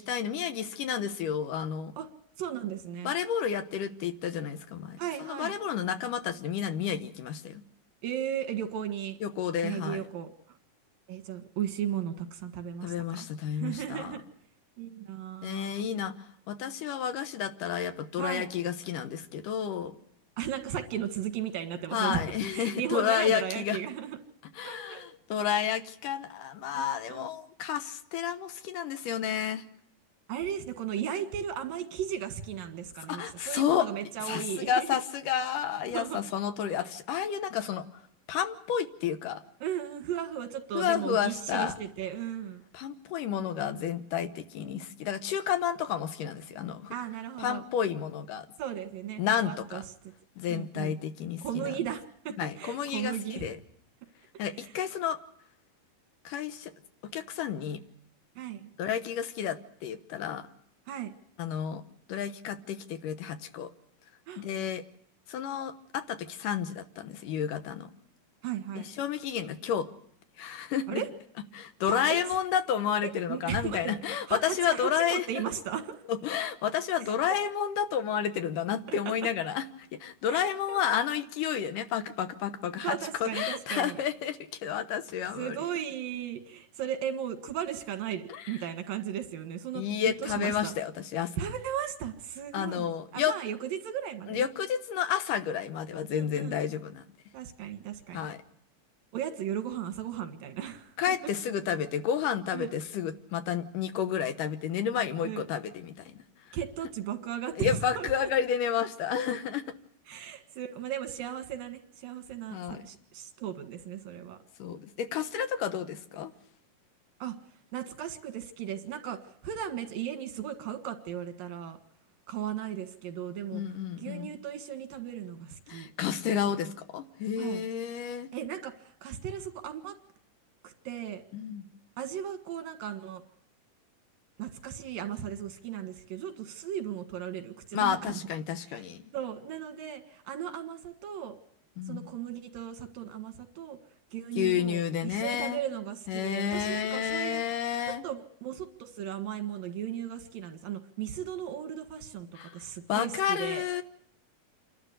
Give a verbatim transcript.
たいの、宮城好きなんですよ。あの、あ、そうなんですね。バレーボールやってるって言ったじゃないですか、前。はいそのバはい。レーボールの仲間たちでみんなで宮城行きましたよ。えー、旅行に、旅行で、宮城はい。旅行。えーじゃあ、美味しいものをたくさん食べましたか？ 食べました、食べました。いいえー、ないいな。私は和菓子だったらやっぱどぁ。らはい。焼きが好きなんですけど、あ、なんかさっきの続きみたいになってますね、そはい。れ。日どら本のどら焼きが、焼きが。どら焼きかな。まあでも、カステラも好きなんですよね。あれですね、この焼いてる甘い生地が好きなんですかね、ミキあ、さん。そういうものがめっちゃ多そうさすが、さい。すが。いやさ、その通り。私、ああいうなんかその、パンっぽいっていうか、うんうん、ふわふわちょっふとでわふわもぎっしりしてしたて、うん。パンっぽいものが全体的に好き。だから中華まんとかも好きなんですよ。あの、ふああ、なるほパンっど。ぽいものが、そうですよね。ふわっなんとかとしつつ。うん全体うん。的に好きなん小麦だ。です。はい。小小麦が好き麦。で。なんか一回その、会社、お客さんに、はい。どら焼きが好きだって言ったら、はい。あの、どら焼き買ってきてくれてはちこ。で、その、会った時さんじだったんです、夕方の。で、はいはい。賞味期限が今日。あれドラえもんだと思われてるのかなみたいな。は、私はドラえ、はちこって言いました。私はドラえもんだと思われてるんだなって思いながら。いや、ドラえもんはあの勢いでね、パクパクパクパクまあはちこ食確かに確かに。べれるけど、私は無理。すごい、それ、え、もう配るしかないみたいな感じですよね。その、え、いいえ、どうしました？食べましたよ、私。朝。食べてました。すごい。あの、あ、よ、まあ、翌日ぐらいまでね。翌日の朝ぐらいまでは全然大うん。丈夫なんで。確かに確かに。はい。おやつ、夜ご飯、朝ごはんみたいな。帰ってすぐ食べて、ご飯食べてすぐまたにこぐらい食べて、寝る前にもういっこうん。食べてみたいな。血糖値爆上がっいや、てそう。爆上がりで寝ました。すまあ、でも幸せなね、幸せなさはい。しし糖分ですね、それは。そうです。え、カステラとかどうですか？あ、懐かしくて好きです。なんか、普段めっちゃ家にすごい買うかって言われたら、買わないですけど、でも、うんうんう牛乳ん。と一緒に食べるのが好きカステラをですです。か？はい。へえ。え、なんか、カステラすごい甘くて、うん。味はこう、なんかあの、懐かしい甘さですごい好きなんですけど、ちょっと水分を取られる口のまあ、中に。確かに確かに。そうなのであの甘さとその小うん。麦と砂糖の甘さと牛乳牛乳でを一緒に食べるね。のが好きで、私なんかそういうちょっへえ。ともそっとする甘いもの、牛乳が好きなんです。あのミスドのオールドファッションとかってすっごい好わかきで、る。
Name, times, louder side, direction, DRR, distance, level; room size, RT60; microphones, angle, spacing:
voice 1, 0.0-1.9 3.0-7.6 9.2-10.1 12.8-14.1 15.4-16.1 16.5-19.9 21.9-23.8 24.6-25.0 25.3-29.6 33.1-33.9 34.3-37.8 38.3-39.4 40.7-41.7 42.7-46.9 47.4-48.5 49.2-49.8 50.4-51.7 52.4-53.6 54.4-55.2 56.2-56.7 57.1-57.8 58.8-60.4 61.4-61.8 62.1-63.7 64.4-64.8 65.3-67.9 68.8-69.9 70.4-71.0 71.5-75.3 76.1-85.6 88.3-88.6 89.7-91.4 92.5-93.3 94.3-97.1 98.1-98.4 101.0-106.2 107.6-109.6 112.5-112.8 114.6-116.3 123.5-124.3 125.7-128.3 131.3-131.6 137.7-139.0 141.8-142.1 144.4-145.6 146.1-148.0 152.4-152.6 152.9-153.8, left 9 dB, 75° left, 9 dB, 2.7 m, -31 dB
voice 2, 2.4-3.2 5.0-5.5 8.0-9.2 9.6-10.6 11.1-13.3 13.6-14.2 14.8-15.9 18.2-18.5 20.4-22.2 22.5-24.2 24.6-25.0 26.7-27.3 30.3-35.0 35.9-36.2 36.8-36.9 39.6-42.6 46.9-47.6 48.6-49.8 50.5-50.9 51.4-53.5 54.6-54.7 58.4-58.7 60.9-61.1 64.3-64.4 68.4-68.9 70.9-71.1 71.8-72.2 73.0-73.9 74.3-76.0 78.9-79.0 80.3-80.4 80.7-80.8 82.8-84.0 85.4-90.7 91.4-92.9 93.1-94.5 96.1-96.6 97.3-98.3 99.1-101.0 102.5-102.7 104.9-105.5 106.5-108.3 110.1-114.4 117.2-117.4 117.7-121.8 122.3-123.6 124.0-125.9 126.3-126.6 127.4-127.7 128.3-130.0 130.6-131.2 132.0-133.2 134.4-138.2 138.7-138.8 139.1-141.4 141.9-143.8 144.1-147.4 148.0-153.6, right 10 dB, 85° right, 7 dB, 3.4 m, -36 dB
28.0 x 12.5 x 8.1 m, 0.70 s
omnidirectional pair, 3.9 m